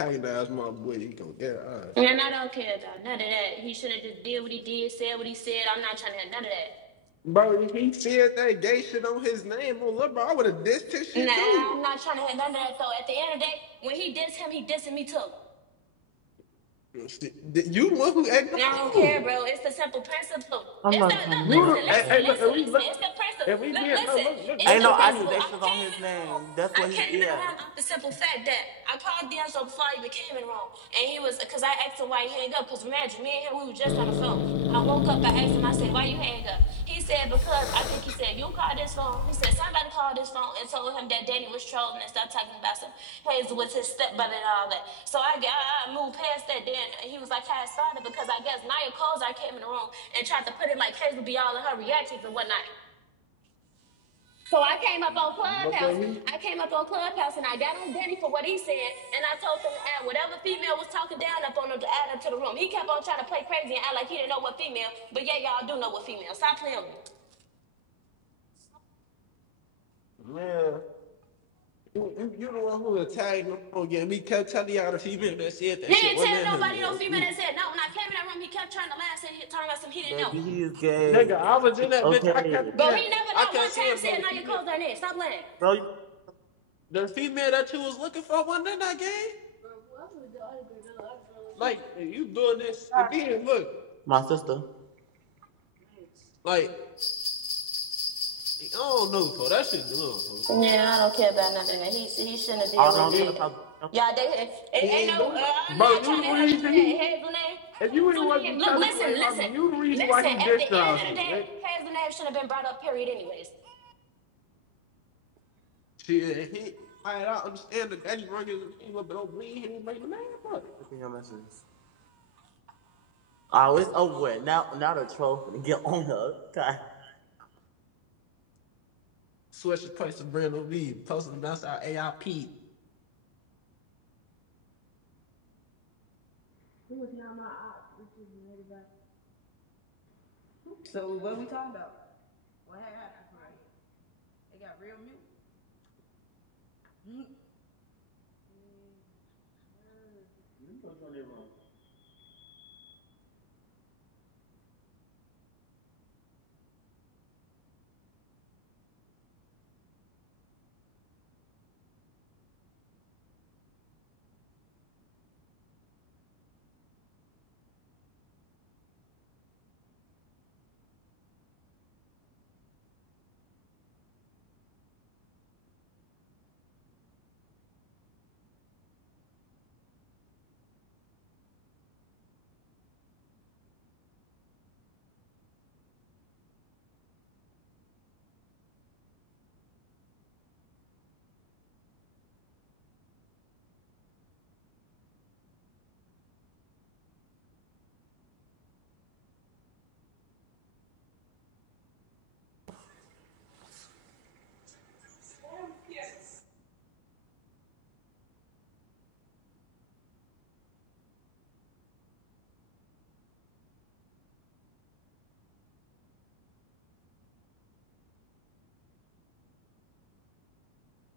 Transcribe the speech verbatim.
ain't ask my boy, he gonna get it. And I don't care about none of that. He should have just did what he did, said what he said. I'm not trying to have none of that. Bro, if he said that gay shit on his name, on look, bro, I would have dissed his shit nah, too. Nah, I'm not trying to have none of that, though. At the end of the day, when he dissed him, he dissing me, too. You the one who act. I don't care, bro. It's the simple principle. I'm it's not the, look, listen, listen, hey, listen, hey, listen. Look, it's the principle. Look, listen. Look, look, ain't no accusations on his name. That's what he did. I can't even wrong the simple fact that I called D'Angelo before I even came in wrong. And he was, because I asked him why he hang up. Because imagine, me and him, we were just on the phone. I woke up, I asked him, I said, why you hang up? He said, because, I think he said, you called this phone. He said, somebody called this phone and told him that Danny was trolling and started talking about some Hazel was his stepbrother and all that. So I, I, I moved past that then. And he was like, how it started, because I guess Nia Kozar came in the room and tried to put it like Hazel be all in her reactions and whatnot. So I came up on Clubhouse. I came up on Clubhouse and I got on Danny for what he said, and I told him to add whatever female was talking down up on him to add her to the room. He kept on trying to play crazy and act like he didn't know what female, but yeah, y'all do know what female. Stop playing with me. Man, you, you, you the one who attacked him again. He kept telling y'all the female that said that he shit. He didn't tell nobody no female that said no. When I came in that room, he kept trying to laugh and talking about some he didn't know. He is gay. Nigga, I was in that okay. bitch. I kept, but he never know one time said Nia Kozar name. Stop playing. Bro, the female that you was looking for wasn't that not gay? Like, you doing this again, look. My sister. Like, I don't know, bro. That shit good. Yeah, I don't care about nothing. He he shouldn't have did what he did. Yeah, they ain't no. I'm not trying to have Hazel name. If you really want to look, listen, listen, you the reason why he did that. At the end of the day, Hazel name should have been brought up. Period. Anyways. Shit, he. I don't understand that Daddy running his team up, but don't bleed. He didn't make the man up. Look at your messages. Oh, it's over with. Now, now the troll finna get on her. God. Switch the place to Brandon Lee. Posting about our A I P. So what we talking about? What happened right here? They got real mute. Mm-hmm.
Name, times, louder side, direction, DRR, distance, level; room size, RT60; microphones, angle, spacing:
voice 1, 0.0-1.9 7.2-11.7 16.9-18.6 18.9-19.1 21.4-22.8 23.5-25.3 55.6-56.2 70.2-70.8 72.0-77.2 81.1-83.0 83.3-84.6 86.9-89.3 91.6-92.8 93.1-93.7 96.4-96.7 98.6-100.5 103.1-103.3 104.8-105.4 105.7-107.0 107.8-111.5 116.0-116.7 117.0-120.7 129.5-132.5, left 10 dB, 90° left, 12 dB, 3.3 m, -26 dB
voice 2, 2.0-6.7 11.1-15.3 18.6-22.9 23.2-24.3 24.6-52.7 54.5-55.9 56.3-67.0 75.9-80.4 82.7-85.4 100.5-103.4 103.9-109.5 109.9-113.9 116.8-117.0 124.1-124.3 125.0-125.1, right 8 dB, 60° right, 9 dB, 1.9 m, -29 dB
voice 3, 20.8-21.7 22.0-22.1 24.7-27.4 80.1-81.3 82.0-82.7 85.6-85.9 89.6-91.7 92.9-93.1 94.1-94.6 102.8-103.1 103.4-103.5 120.9-121.5 123.5-127.1 205.4-206.2, right 11 dB, 75° right, 12 dB, 3.0 m, -26 dB
Growling / Hiss, 33.8-39.5, left 7 dB, 70° left, 1.9 m, -27 dB
sound 1, 97.0-103.2, left 4 dB, 35° left, 3.4 m, -33 dB
voice 4, 136.6-138.9 140.6-141.9 142.7-143.7 144.5-145.2 147.0-147.3 148.5-149.0 149.8-150.3 150.6-153.0, left 1 dB, 10° left, 3 dB, 0.6 m, -44 dB
29.0 x 23.0 x 7.6 m, 1.0 s
omnidirectional pair, 4.5 m